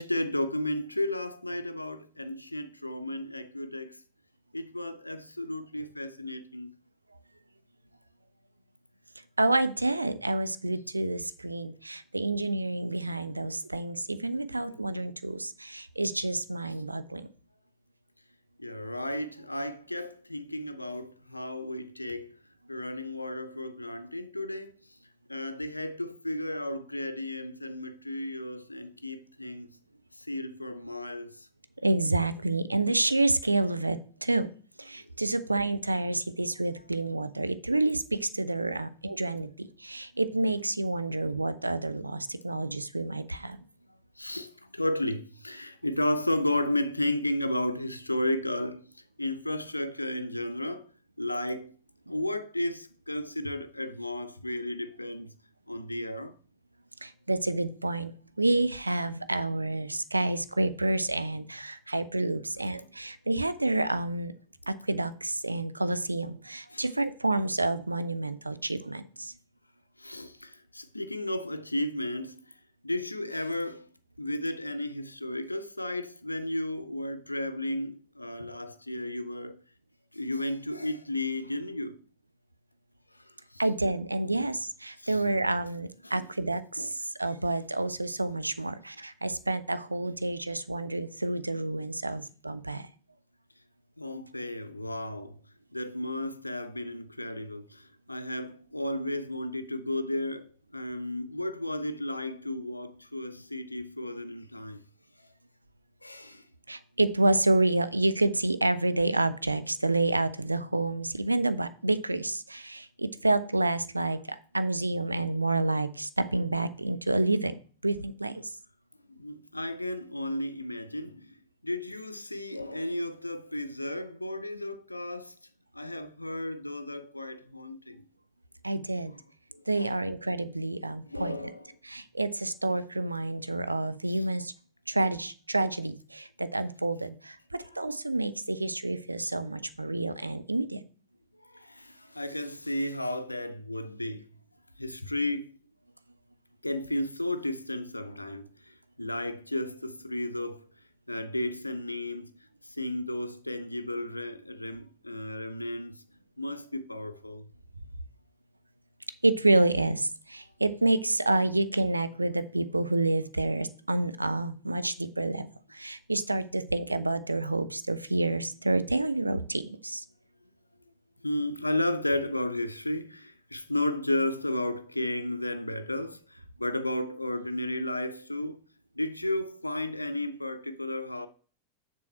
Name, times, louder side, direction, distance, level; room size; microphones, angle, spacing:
voice 1, 0.0-4.0 4.5-6.8 18.6-22.4 22.7-24.8 25.3-29.7 30.1-31.5 44.2-50.9 51.2-51.7 52.1-55.3 55.7-56.3 62.5-62.9 66.7-66.9 70.0-72.5 72.8-73.9 74.2-79.6 80.1-82.0 83.2-83.6 85.0-85.2 86.0-86.2 86.8-86.9 94.0-95.4 95.7-104.8 106.0-106.4 119.1-121.4 121.6-125.3 125.7-128.1 129.5-130.0 131.1-131.6 134.1-134.2 141.4-144.3 144.8-145.6 146.6-150.7 151.1-156.0 156.4-157.5 171.2-178.6 179.0-181.3, left 1 dB, 85° left, 0.6 m, -33 dB
voice 2, 9.4-17.3 31.8-34.5 34.8-43.6 52.1-52.2 57.0-64.3 64.7-69.3 83.6-92.9 106.7-117.6 117.8-118.6 128.6-129.1 129.7-131.4 131.8-134.5 134.9-140.8 159.2-170.0, right 2 dB, 85° right, 0.6 m, -29 dB
7.1 x 6.1 x 4.3 m
figure-of-eight pair, 90°, 0 cm